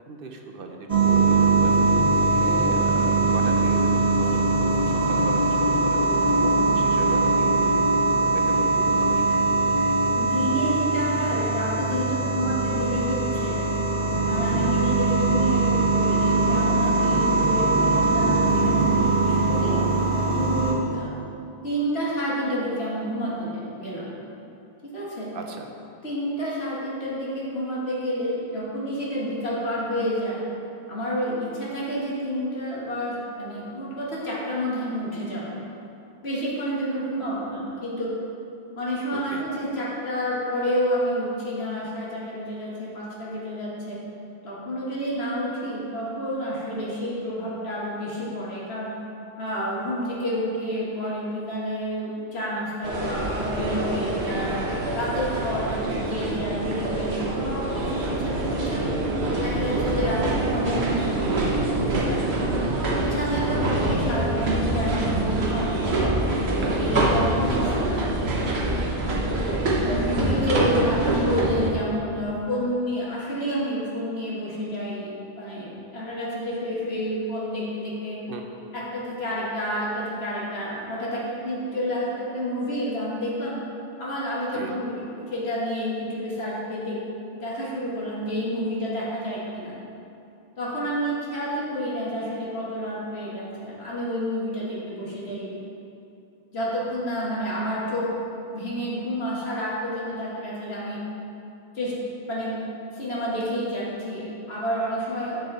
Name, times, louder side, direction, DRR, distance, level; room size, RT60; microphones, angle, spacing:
voice 1, 0.1-1.8 2.4-6.1 6.4-9.4 14.5-14.7 25.3-25.7 39.1-39.5 55.8-56.1 63.5-63.8 78.3-78.4 84.5-84.8, right 3 dB, 65° right, 3 dB, 0.9 m, -37 dB
sound 1, 0.9-20.7, right 3 dB, 35° right, 1.1 m, -21 dB
voice 2, 10.1-13.6 14.2-19.8 20.3-21.1 21.6-24.1 24.8-25.3 26.0-30.4 30.9-35.4 36.2-38.1 38.8-44.0 44.4-48.9 49.4-54.6 54.9-59.0 59.4-62.3 62.9-68.1 69.2-69.7 70.1-78.2 78.7-83.6 84.0-87.0 87.2-89.8 90.6-95.5 96.5-98.1 98.5-101.0 101.7-101.9 102.2-102.6 102.9-105.4, equal, 85° left, -7 dB, 2.1 m, -29 dB
sound 2, 52.8-71.7, right 1 dB, 90° right, 1.4 m, -25 dB
8.5 x 7.0 x 4.1 m, 2.7 s
omnidirectional pair, 1.0 m